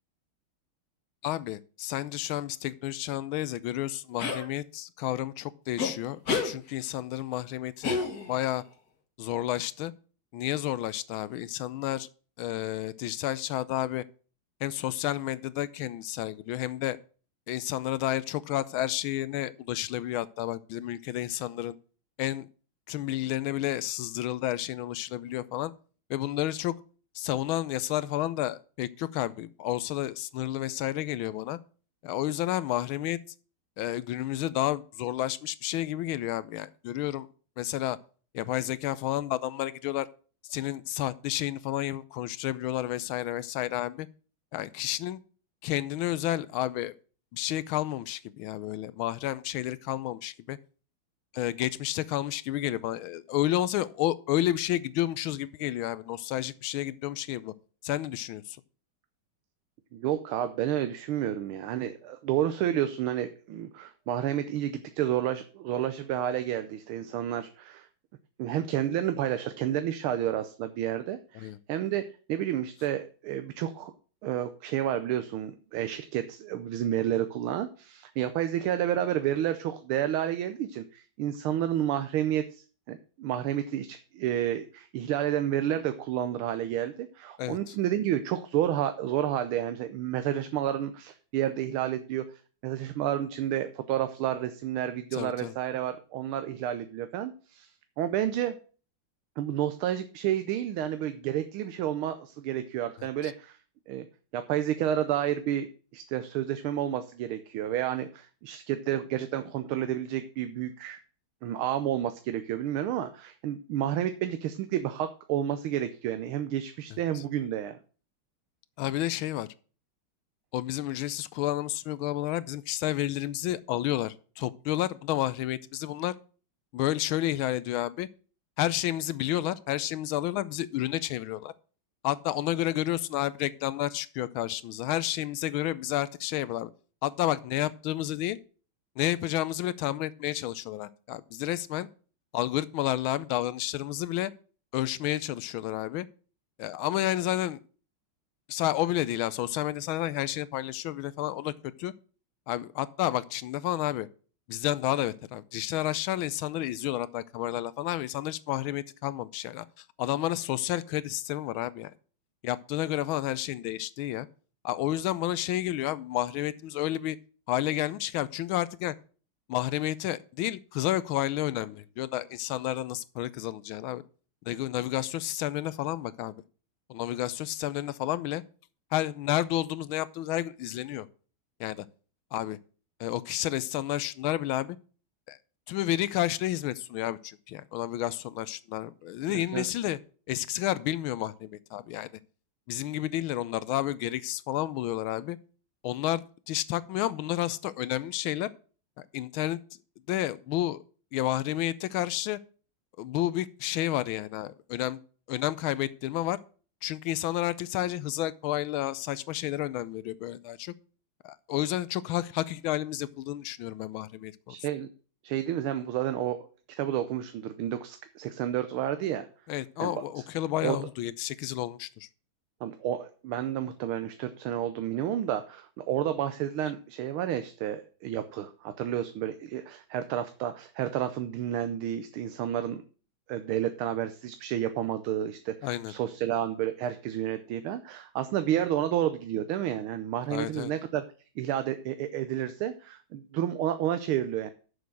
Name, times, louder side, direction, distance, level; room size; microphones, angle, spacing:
voice 1, 1.2-8.0 8.3-8.6 9.2-9.9 10.3-12.1 12.4-14.0 14.6-17.0 17.5-21.8 22.2-22.5 22.9-25.7 26.1-26.7 27.1-31.6 32.0-33.2 33.8-37.3 37.6-38.0 38.3-40.1 40.5-44.1 44.5-45.2 45.6-46.9 47.3-50.6 51.3-57.5 57.8-58.6 71.3-71.6 87.4-87.8 95.1-95.6 103.0-103.3 116.9-117.2 118.8-119.5 120.5-126.1 126.7-128.1 128.6-131.5 132.0-136.7 137.0-138.4 139.0-141.9 142.3-144.3 144.7-146.1 146.6-147.6 148.5-151.5 151.8-151.9 152.5-154.1 154.5-159.7 160.0-161.9 162.4-164.3 164.6-167.2 167.5-168.9 169.5-174.0 174.5-176.3 176.9-178.4 178.9-181.1 181.6-181.8 182.3-182.6 183.0-184.8 185.3-185.4 185.7-190.0 190.3-192.1 192.7-195.4 195.8-198.5 199.0-199.6 200.1-200.8 201.1-202.4 203.0-205.0 205.3-206.4 206.8-210.7 211.2-214.6 219.5-222.1 235.6-235.9 240.3-240.7, left 14 dB, 80° left, 1.4 m, -30 dB
sound 1, 4.2-4.4 5.8-5.9 6.3-6.5 7.8-8.5, left 4 dB, 50° left, 1.6 m, -29 dB
voice 2, 59.9-67.9 68.4-72.0 72.3-73.9 74.2-92.2 92.6-97.7 98.0-98.6 99.4-103.6 103.9-104.0 104.3-105.7 105.9-111.0 111.4-117.8 189.3-189.6 214.5-214.9 215.2-219.3 219.8-220.0 220.6-220.8 222.6-232.8 233.3-241.0 241.4-244.5, right 11 dB, 85° right, 1.6 m, -30 dB
7.2 x 6.4 x 7.6 m
omnidirectional pair, 2.3 m